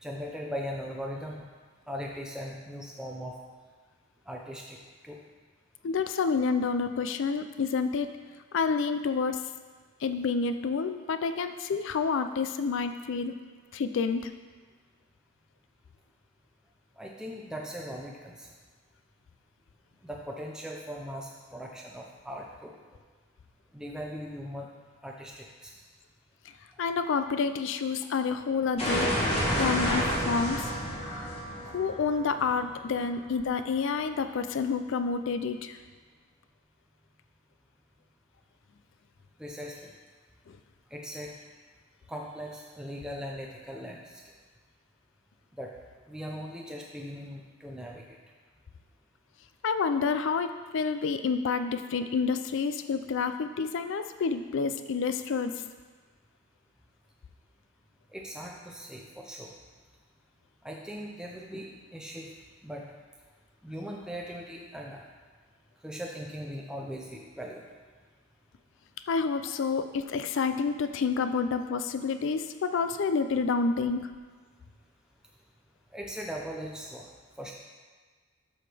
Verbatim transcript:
generated by an algorithm, or it is a new form of artistic too. That's a million dollar question, isn't it? I lean towards it being a tool, but I can see how artists might feel threatened. I think that's a valid concern. The potential for mass production of art could devalue human artistic expression. And the copyright issues are a whole other can of worms. Who owned the art then? Either A I, the person who promoted it. Precisely, it's a complex legal and ethical landscape that we are only just beginning to navigate. I wonder how it will be impact different industries. Will graphic designers be replaced illustrators? It's hard to say for sure. I think there will be a shift, but human creativity and crucial thinking will always be valuable. I hope so. It's exciting to think about the possibilities, but also a little daunting. It's a double-edged sword. For sure.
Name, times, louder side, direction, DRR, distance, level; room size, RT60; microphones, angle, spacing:
voice 1, 0.0-1.5 1.9-3.3 4.3-4.8 5.0-5.2 17.0-18.5 20.0-22.8 23.7-24.7 25.0-25.7 39.4-39.9 40.9-41.3 42.1-44.3 45.5-45.7 46.1-48.2 58.1-59.5 60.6-62.3 62.6-62.8 63.6-65.0 65.8-67.7 75.9-77.1 77.4-77.5, equal, 5° right, -2 dB, 0.5 m, -39 dB
voice 2, 5.8-8.1 8.5-9.4 10.0-13.3 13.7-14.3 26.8-29.1 29.6-30.7 31.0-31.4 31.7-35.8 40.5-40.6 49.6-55.5 69.1-74.1, left 5 dB, 55° left, 9 dB, 0.3 m, -29 dB
sound 1, 28.8-33.5, equal, 25° left, 1.5 m, -30 dB
7.7 x 6.0 x 3.4 m, 1.5 s
head